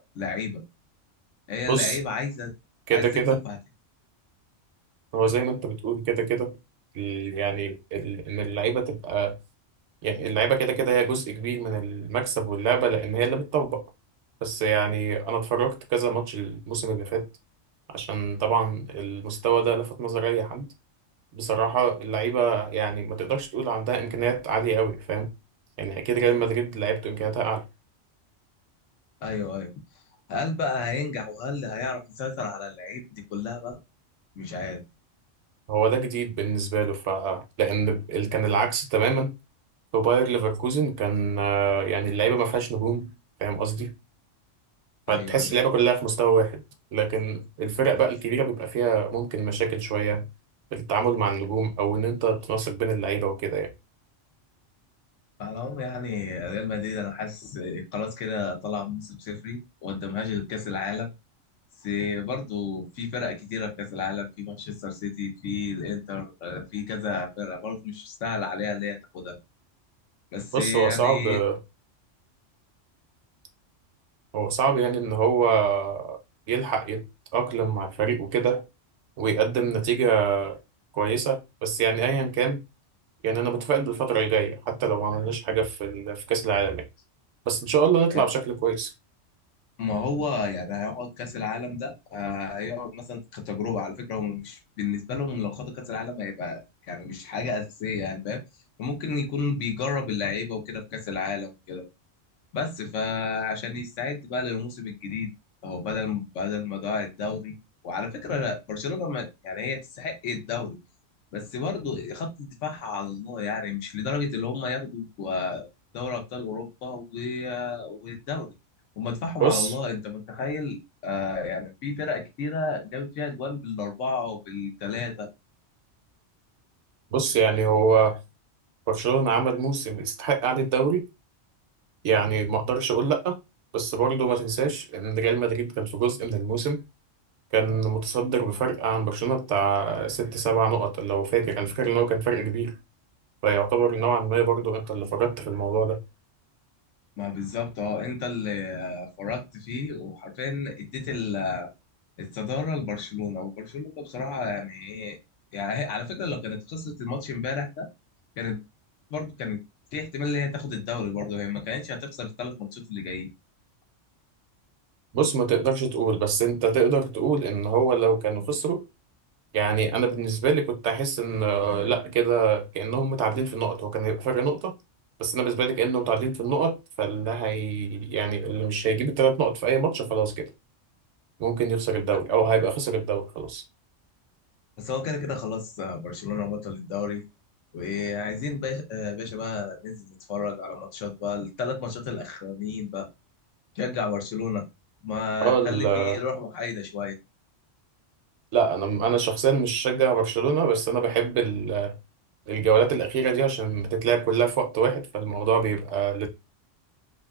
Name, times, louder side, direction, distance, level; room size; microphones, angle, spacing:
voice 1, 0.1-0.6 1.5-2.5 2.9-3.6 29.2-29.7 30.3-33.8 34.4-34.8 45.1-45.5 55.4-61.1 61.8-69.4 70.3-71.4 88.1-88.2 89.8-96.6 96.9-98.4 98.8-101.8 102.5-105.3 105.6-107.6 107.8-110.8 111.3-115.7 115.9-118.5 119.0-125.3 147.2-151.7 152.2-155.2 155.5-157.9 158.4-158.6 159.1-159.6 159.9-163.3 184.8-187.2 187.7-193.1 193.8-194.6 195.0-197.1, left 5 dB, 80° left, 1.0 m, -31 dB
voice 2, 2.9-3.4 5.1-6.5 6.9-9.3 10.0-13.8 14.4-17.3 17.9-20.7 21.3-25.3 25.8-27.6 35.7-39.3 39.9-43.1 43.4-43.9 45.1-46.6 46.9-50.2 50.7-53.7 70.5-71.6 74.3-76.2 76.5-77.0 77.3-78.6 79.2-80.6 80.9-82.6 83.2-86.8 87.5-88.9 119.4-119.7 127.1-128.2 128.9-131.0 132.0-133.3 133.7-136.8 137.5-142.7 143.4-146.0 165.1-168.8 169.5-174.7 175.2-180.5 181.4-183.6 195.4-196.2 198.5-201.9 202.5-206.3, right 7 dB, 70° right, 0.8 m, -25 dB
2.7 x 2.5 x 2.2 m
omnidirectional pair, 1.3 m